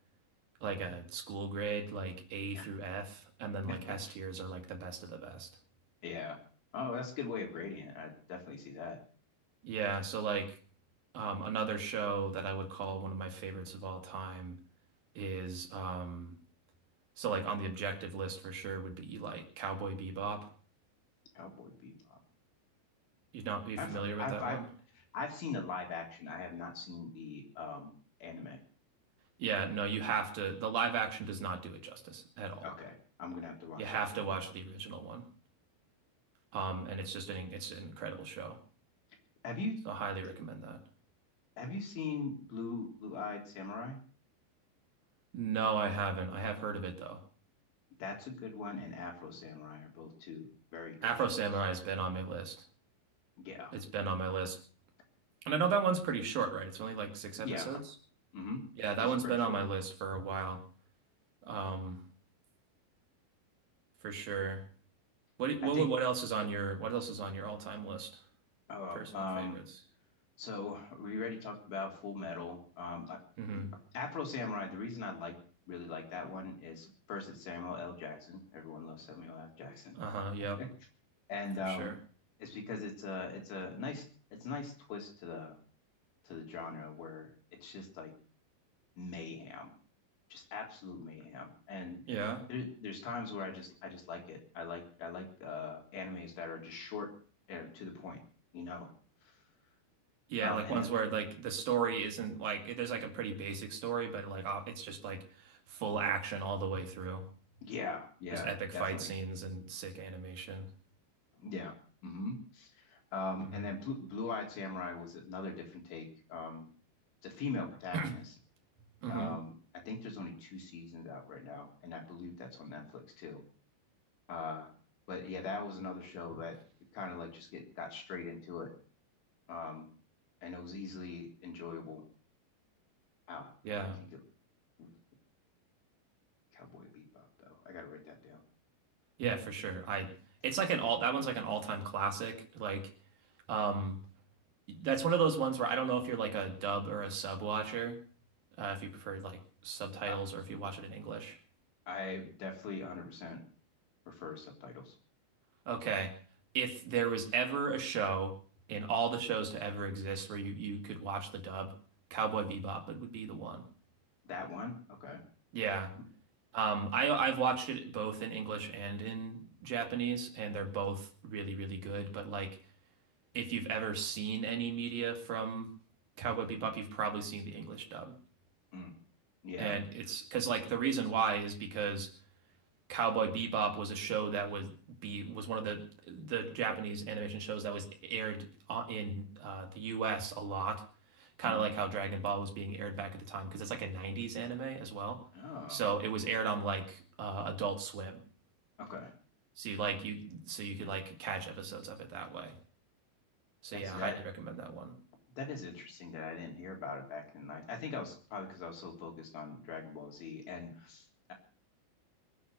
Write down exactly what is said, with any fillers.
like a school grade, like A through F, and then like S tiers are like the best of the best. Yeah. Oh, that's a good way of grading it. I definitely see that. Yeah, so like um, another show that I would call one of my favorites of all time is um, so like on the objective list for sure would be like Cowboy Bebop. Cowboy Bebop. You not be I've, familiar with I've, that I've, one? I've seen the live action. I have not seen the um, anime. Yeah, no, you have to. The live action does not do it justice at all. Okay, I'm gonna have to watch. You have to watch the original one. Um, and it's just an it's an incredible show. Have you? So I highly recommend that. Have you seen Blue Blue Eyed Samurai? No, I haven't. I have heard of it though. That's a good one, and Afro Samurai are both two very good Afro shows. Samurai has been on my list. Yeah. It's been on my list. And I know that one's pretty short, right? It's only like six episodes. Yeah, mm-hmm. yeah that That's one's been short. on my list for a while. Um, for sure. What do you, what, think, what else is on your what else is on your all-time list? Oh, personal um, favorites. So we already talked about Full Metal. Um, mm-hmm. Afro Samurai. The reason I like really like that one is first it's Samuel L. Jackson. Everyone loves Samuel L. Jackson. Uh huh. Yeah. and um, sure. It's because it's a it's a nice it's a nice twist to the to the genre where it's just like mayhem, just absolute mayhem. And yeah, there, there's times where I just I just like it. I like I like uh, animes that are just short and to the point. You know. Yeah, um, like ones where like the story isn't like there's like a pretty basic story, but like it's just like full action all the way through. Yeah, yeah. Just epic definitely. fight scenes and sick animation. Yeah. Mm-hmm. Um, and then Blue, Blue Eyed Samurai was another different take. Um, it's a female protagonist. mm-hmm. um, I think there's only two seasons out right now, and I believe that's on Netflix too. Uh, but yeah, that was another show that kind of like just get got straight into it, um, and it was easily enjoyable. Uh, yeah. Cowboy Bebop though, I gotta write that down. Yeah, for sure. I. It's like an all that one's like an all-time classic. Like, um, that's one of those ones where I don't know if you're like a dub or a sub watcher, uh, if you prefer like subtitles or if you watch it in English. I definitely one hundred percent prefer subtitles. Okay, if there was ever a show in all the shows to ever exist where you you could watch the dub, Cowboy Bebop it would be the one. That one, okay. Yeah, um, I I've watched it both in English and in Japanese, and they're both really really good. But like if you've ever seen any media from Cowboy Bebop, you've probably seen the English dub. mm. yeah and it's because like the reason why is because Cowboy Bebop was a show that was be was one of the the Japanese animation shows that was aired in uh, the U S a lot, kind of like how Dragon Ball was being aired back at the time, because it's like a nineties anime as well. Oh. So it was aired on like uh, Adult Swim. Okay. So you like you so you could like catch episodes of it that way. So That's yeah, right. I highly recommend that one. That is interesting that I didn't hear about it back in the night. I think I was probably because I was so focused on Dragon Ball Z, and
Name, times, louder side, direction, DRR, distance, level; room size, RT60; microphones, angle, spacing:
voice 1, 0.6-5.5 9.6-10.6 11.1-14.6 15.2-16.4 17.2-20.5 23.3-24.7 29.4-32.6 33.8-35.3 36.5-38.6 39.9-40.8 45.3-47.2 51.0-52.6 53.7-54.6 55.5-57.9 58.8-60.6 61.4-62.0 64.0-64.6 65.4-68.1 69.0-69.6 73.4-73.7 80.0-80.6 81.6-82.0 92.1-92.4 100.3-107.3 108.3-110.7 113.5-113.6 117.9-118.2 119.0-119.4 133.6-134.0 139.2-140.1 140.4-142.9 143.5-144.0 144.7-148.0 148.6-151.4 155.7-156.1 156.5-158.4 158.7-161.7 162.1-163.7 165.5-165.9 166.5-172.6 173.3-175.7 176.2-178.2 179.6-182.1 182.9-190.8 191.2-195.2 195.7-198.2 199.6-202.5 203.6-205.0, right 6 dB, 55° right, 5 dB, 3.6 m, -35 dB
voice 2, 6.0-6.4 6.7-9.0 21.4-22.2 23.8-24.6 25.1-27.9 28.2-28.6 32.6-34.3 39.4-39.8 40.2-40.3 41.6-44.0 48.0-51.5 53.5-53.8 57.4-57.7 58.3-58.6 59.0-59.6 65.6-65.9 68.7-69.6 70.4-73.2 73.5-73.6 73.9-75.3 75.7-79.9 80.6-80.7 81.3-81.9 82.4-84.0 84.3-85.6 86.2-88.1 89.0-89.7 90.3-92.0 92.5-97.1 97.5-98.2 98.5-98.9 100.4-100.9 107.6-109.1 111.4-111.7 112.0-116.7 117.2-118.3 119.1-119.5 119.9-123.4 124.3-124.7 125.1-126.5 126.9-128.7 129.5-129.9 130.4-132.1 133.3-134.2 134.8-134.9 136.5-138.4 150.1-150.2 151.9-153.4 154.1-155.0 164.2-164.7 165.0-165.2 178.7-178.9 179.4-179.8 191.4-191.6 195.3-195.8 198.8-199.1 203.8-204.2 205.4-211.3, left 4 dB, 70° left, 2 dB, 6.1 m, -42 dB
21.5 x 9.8 x 6.7 m, 0.42 s
omnidirectional pair, 5.7 m